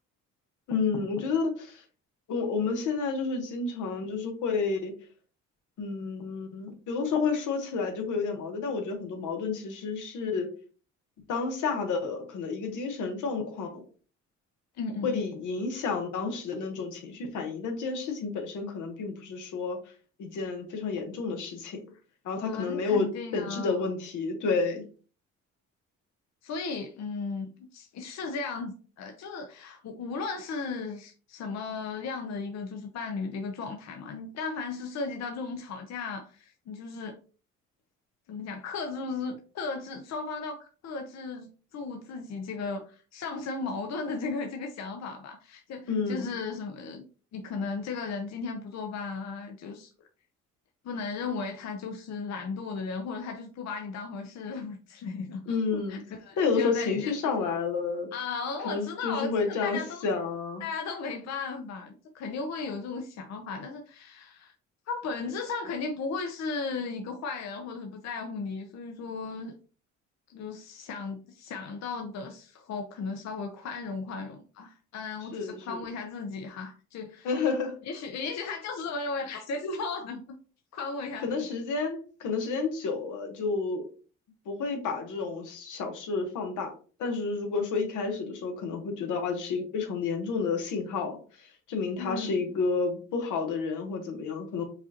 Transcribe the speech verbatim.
嗯，我觉得我我们现在就是经常就是会，嗯，有的时候会说起来就会有点矛盾，但我觉得很多矛盾其实是当下的可能一个精神状况嗯嗯会影响当时的那种情绪反应，但这件事情本身可能并不是说一件非常严重的事情，然后它可能嗯，没有肯定本质的问啊。题，对。所以，嗯，是这样子，呃，就是无无论是什么样的一个就是伴侣的一个状态嘛，你但凡是涉及到这种吵架，你就是怎么讲，克制住克制双方都要克制住自己这个上升矛盾的这个这个想法吧，就就嗯是什么，你可能这个人今天不做饭啊，就是不能认为他就是懒惰的人，或者他就是不把你当回事之类的。嗯，就是但有的时候情绪有的就上来了，啊，可能就我知道，这是会这样个大家都大想。家都没办法，这肯定会有这种想法，但是他本质上肯定不会是一个坏人，或者是不在乎你，所以说就想想到的时候，可能稍微宽容宽容吧。当然，我只是是是，宽慰一下自己哈，就也许也许他就是这么认为的，谁知道呢？宽慰一下可能自己。时间可能时间久了就不会把这种小事放大，但是如果说一开始的时候可能会觉得啊，这是一个非常严重的信号，证明他是嗯。一个不好的人或怎么样，可能。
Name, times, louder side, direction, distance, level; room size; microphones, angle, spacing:
voice 1, 0.7-1.8 2.3-5.0 5.8-10.5 11.3-13.8 15.0-19.8 20.2-21.8 22.2-24.8 45.9-46.3 55.5-56.0 56.4-58.1 58.6-60.6 75.3-75.9 77.2-77.7 81.2-83.9 84.5-86.7 87.0-94.6, left 4 dB, 80° left, 1.1 m, -30 dB
voice 2, 14.7-15.2 22.4-23.9 26.4-37.2 38.3-47.1 47.3-49.9 50.8-57.1 58.1-60.0 60.6-64.5 64.9-69.5 70.3-77.3 77.8-80.2 80.7-81.5 92.0-92.4, left 4 dB, 60° left, 0.6 m, -36 dB
5.4 x 2.4 x 2.8 m
cardioid pair, 90°, 30 cm